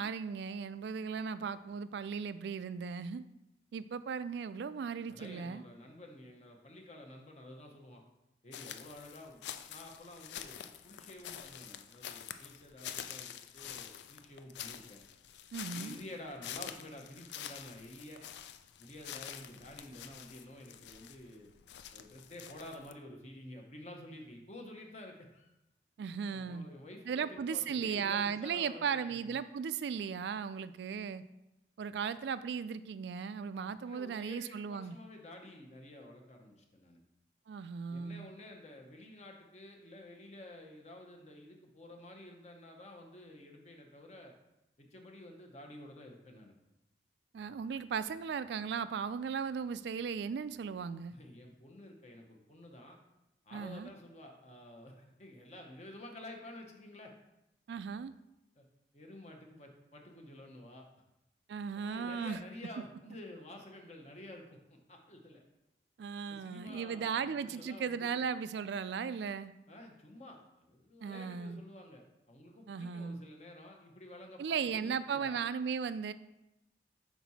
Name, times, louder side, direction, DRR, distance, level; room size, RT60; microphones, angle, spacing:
voice 1, 0.0-3.2 3.7-5.6 15.5-16.0 26.0-26.7 27.1-31.2 31.8-35.0 37.5-38.3 47.3-51.1 53.5-53.9 57.7-58.1 61.5-62.4 66.0-69.5 71.0-71.6 72.7-73.2 74.4-76.1, right 6 dB, 75° right, 14 dB, 0.3 m, -37 dB
voice 2, 5.1-8.0 8.4-9.4 9.7-15.0 15.8-18.2 18.8-21.5 21.9-25.5 26.3-29.4 33.6-37.0 37.9-44.3 44.8-46.5 51.1-53.0 53.4-57.1 58.6-58.7 58.9-60.9 61.7-64.6 64.9-65.4 66.3-68.3 69.7-75.4, left 1 dB, 40° left, 2 dB, 0.8 m, -51 dB
sound 1, 8.5-22.9, left 10 dB, 75° left, 0.4 m, -47 dB
6.0 x 4.6 x 4.1 m, 0.91 s
head